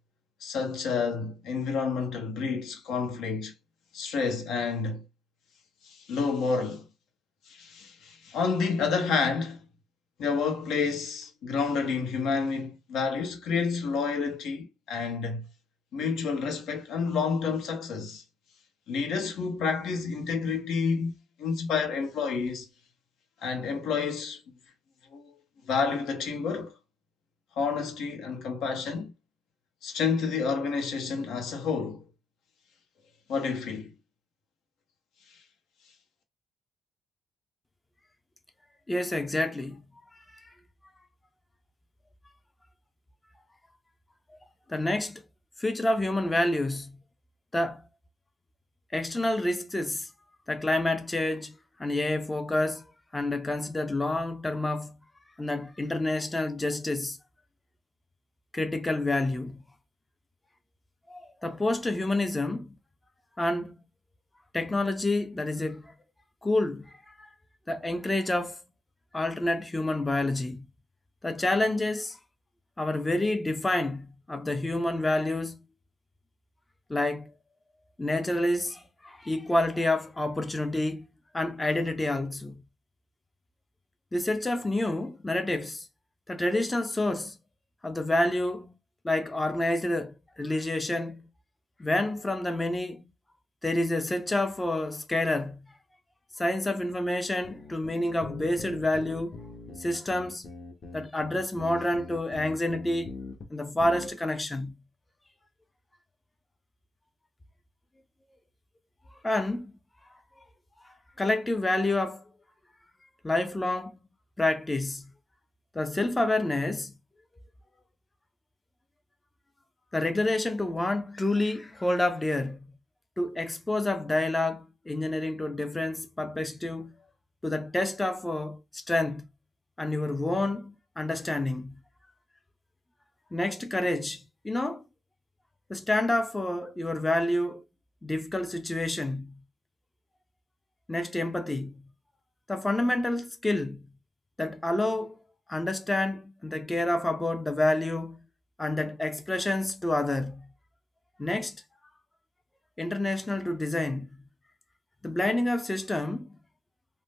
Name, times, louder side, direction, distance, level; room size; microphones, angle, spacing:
voice 1, 0.4-3.5 3.9-5.0 5.8-6.8 7.5-9.6 10.2-15.5 15.9-18.2 18.9-22.6 23.4-24.4 25.1-25.3 25.6-26.7 27.6-29.1 29.8-32.0 33.3-33.9 35.3-35.4, left 5 dB, 80° left, 0.9 m, -29 dB
voice 2, 38.9-39.8 40.3-40.5 44.7-45.2 45.6-47.0 47.5-47.8 48.9-50.1 50.5-51.5 51.8-52.8 53.1-54.9 55.4-57.2 58.5-59.6 61.1-62.7 63.4-63.8 64.5-65.9 66.4-67.3 67.7-68.6 69.1-70.7 71.2-72.2 72.8-75.6 76.9-77.3 78.0-81.0 81.3-82.6 84.1-85.9 86.3-87.3 87.8-88.7 89.0-91.2 91.8-93.1 93.6-95.6 96.4-99.4 99.8-100.5 100.9-103.1 103.5-104.7 109.2-109.7 110.4-110.5 110.8-112.2 113.2-114.0 114.4-115.1 115.7-116.9 119.9-122.7 123.2-126.9 127.4-129.2 129.8-131.8 133.3-134.8 135.7-137.6 138.0-139.4 140.9-141.8 142.5-143.9 144.4-145.1 145.5-148.2 148.6-150.5 151.2-151.6 152.8-154.1 155.0-156.4, left 1 dB, 15° left, 0.4 m, -28 dB
sound 1, 97.4-103.5 103.8-104.1, left 3 dB, 45° left, 0.9 m, -43 dB
2.6 x 2.0 x 3.5 m
cardioid pair, 90°, 0 cm